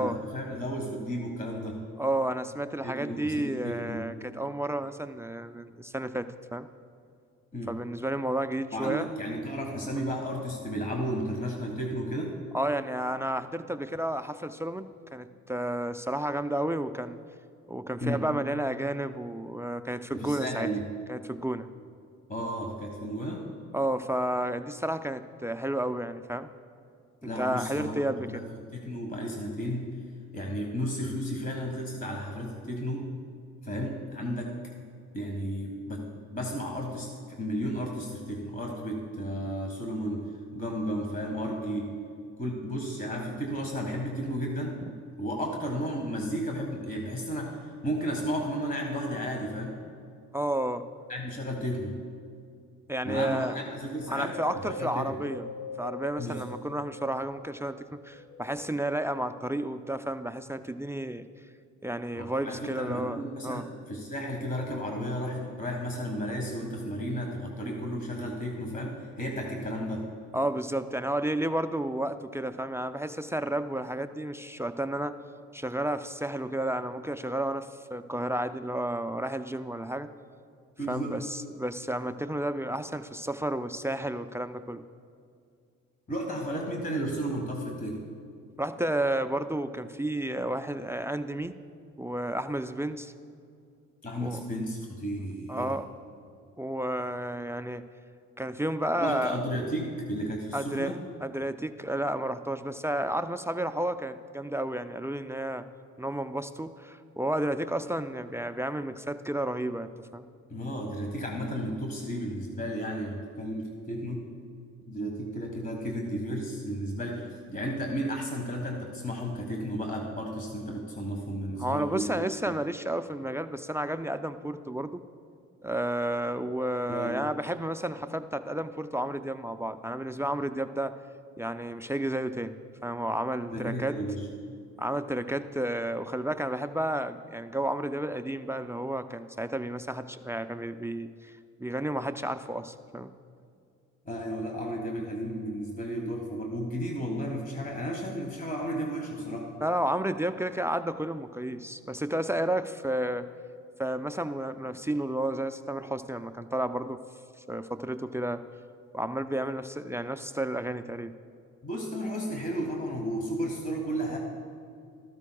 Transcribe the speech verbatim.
اه. انت فاهم تلوث والديب والكلام ده. اه انا سمعت الحاجات لكن دي، الموسيقى آه، كانت اول مره مثلا آه، من السنه اللي فاتت، فاهم؟ امم فبالنسبه لي الموضوع جديد شويه. وعندك يعني تعرف اسامي بقى ارتست بيلعبوا انترناشونال تكنو كده؟ اه يعني انا حضرت قبل كده حفله سولومون، كانت آه، الصراحه جامده قوي، وكان وكان فيها بقى امم مليانه اجانب، وكانت في ده في الجونه الساحل ساعتها، دي. كانت في الجونه. اه كانت في الجونه. اه فدي الصراحه كانت حلوه قوي يعني، فاهم؟ انت لا بص حضرت ايه قبل انا كده؟ في التكنو بقالي سنتين، يعني نص فلوسي فعلا خلصت على حفلات التكنو. فاهم عندك؟ يعني ب- بسمع ارتست مليون ارتست في التكنو، ارت بيت، آه سولومون، جام جام، فاهم، ارجي. كل بص يعني أنا في التكنو اصلا بحب التكنو جدا. واكتر نوع مزيكا بحب، يعني بحس ان انا ممكن اسمعه كمان وانا قاعد لوحدي عادي، فاهم. اه قاعد مشغل تكنو يعني معايا وانا آه، قاعد بذاكر انا في ساعات اكتر في بشغل تكنو. العربيه في العربيه مثلا لما بص اكون رايح مشوار أو حاجه ممكن اشغل تكنو. بحس ان هي لايقه مع الطريق وبتاع، فاهم؟ بحس انها بتديني يعني فايبس عارف انت كده اللي لما هو تكون مثلا اه. في الساحل كده راكب عربيه رايح رايح مثلا مراسي وانت في مارينا، تبقى الطريق كله مشغل تكنو، فاهم، هي بتاعت الكلام ده. اه بالظبط، يعني هو ليه ليه برضه وقته كده، فاهم؟ يعني انا بحس اساسا الراب والحاجات دي مش وقتها ان انا شغالها في الساحل وكده، لا انا ممكن اشغلها وانا في القاهره عادي، اللي هو رايح الجيم ولا حاجه، فاهم؟ بالظبط. بس بس اما التكنو ده بيبقى احسن في السفر والساحل والكلام ده كله. رحت حفلات مين تاني غير سولو منطاد في التكنو؟ رحت آه، برضه كان في واحد آه، اند مي واحمد سبنس احمد و... سبنس خطير. اه ويعني كان فيهم رحت بقى ادرياتيك اللي كانت في أدري... السخنه. ادرياتيك، لا ما رحتهاش، بس عارف ناس صحابي راحوها كانت جامده قوي، يعني قالوا لي ان هي ان هم انبسطوا. وهو ادرياتيك اصلا بي- بيعمل ميكسات كده رهيبه، انت فاهم؟ اه ادرياتيك عامه من توب ثلاثة بالنسبه لي، يعني لو بتتكلم في التكنو ادرياتيك كده كده كيفن ديفيرس بالنسبه لي. يعني انت مين احسن ثلاثه انت بتسمعهم كتكنو بقى بارتست انت بتصنفهم هو بالنسبه انا لك بص انا مين؟ لسه ماليش قوي في المجال، بس انا عجبني ادم بورت برضو. آه ويعني انا اه بحب مثلا الحفلات بتاعت ادم بورت وعمرو دياب مع بعض. انا بالنسبه لي عمرو دياب ده يعني مش هيجي زيه تاني، فاهم؟ هو عمل ده كده كده يا تراكات باشا. عمل تراكات آه، وخلي بالك انا بحب بقى يعني جو عمرو دياب القديم بقى، اللي هو كان ساعتها بيمثل حدش، يعني كان بي بي- بيغني وما حدش عارفه اصلا، فاهم؟ لا ايوه، لا عمرو دياب القديم بالنسبه لي تحفه برضه، والجديد والله ما فيش حاجه، انا شايف ان مفيش حاجه عمرو دياب وحشه بصراحه. لا لا عمرو دياب كده كده عدى كل المقاييس. بس انت مثلا ايه رايك في في مثلا منافسينه اللي هو زي مثلا تامر حسني لما كان طالع برضه في فترته كده، وعمال بيعمل نفس يعني نفس ستايل الاغاني تقريبا. بص تامر حسني حلو طبعا وسوبر ستار وكل حاجه،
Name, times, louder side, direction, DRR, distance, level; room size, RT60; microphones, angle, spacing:
voice 1, 0.0-1.8 2.8-4.0 7.5-7.7 8.7-12.4 18.0-18.2 20.1-20.9 22.3-23.5 27.2-28.5 28.7-29.9 30.3-33.1 33.6-34.5 35.1-42.0 42.4-44.8 45.2-49.8 51.1-51.9 53.0-54.3 54.7-55.2 56.2-56.4 62.1-70.1 80.8-81.2 86.1-88.0 94.0-95.7 99.0-100.9 110.5-114.3 114.9-122.1 122.5-122.6 126.9-127.2 133.5-134.3 144.0-149.5 161.6-164.2, equal, 25° left, 1 dB, 1.5 m, -33 dB
voice 2, 2.0-6.7 7.7-9.1 12.5-17.2 17.7-20.7 21.1-21.7 23.7-26.5 27.2-28.4 50.3-50.8 52.9-53.5 54.1-55.4 55.8-61.3 61.8-63.7 70.3-75.2 75.5-80.1 80.9-84.8 88.6-91.6 92.0-93.1 94.2-94.4 95.5-95.9 96.6-97.8 98.4-99.4 100.5-105.6 106.0-110.2 121.6-125.0 125.6-130.9 131.4-132.5 132.8-134.0 134.8-143.1 149.6-153.3 153.8-157.0 157.5-158.4 158.9-161.1, right 1 dB, 10° right, 10 dB, 0.3 m, -31 dB
Wind, 53.9-57.5 58.0-59.3 59.8-59.9, left 2 dB, 65° left, 1.3 m, -42 dB
13.5 x 12.5 x 2.3 m, 2.4 s
supercardioid pair, 60°, 32 cm